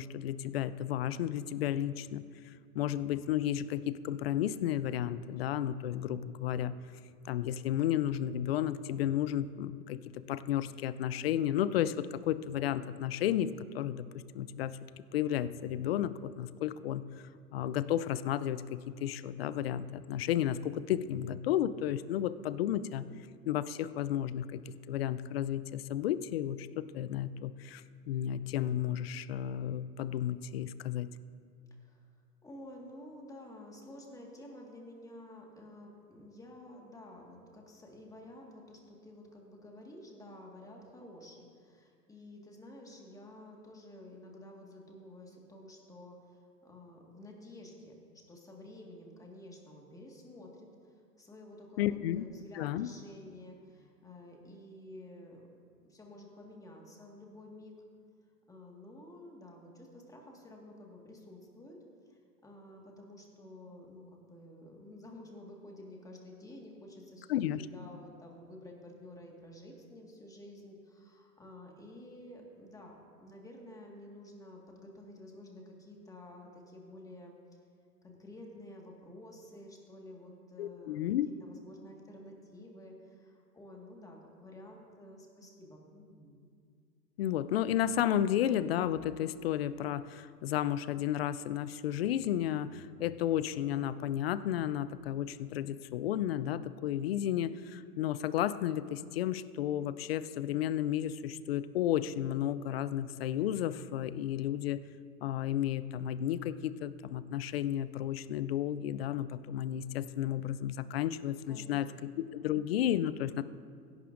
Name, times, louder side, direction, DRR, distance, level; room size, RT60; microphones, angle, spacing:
voice 1, 0.0-6.7 7.2-14.1 14.3-14.8 15.1-17.0 17.5-23.0 23.5-31.1 51.8-52.3 52.5-52.9 67.3-67.6 80.6-81.3 87.2-104.8 105.2-111.9 112.2-113.4, left 11 dB, 45° left, 15 dB, 0.4 m, -33 dB
voice 2, 31.7-32.1 32.4-47.9 48.3-55.4 55.8-57.7 58.5-61.8 62.1-77.3 78.0-81.0 81.4-86.4 111.5-112.1, left 1 dB, 5° left, 0 dB, 1.6 m, -51 dB
16.5 x 11.0 x 2.5 m, 2.1 s
hypercardioid pair, 125°, 47 cm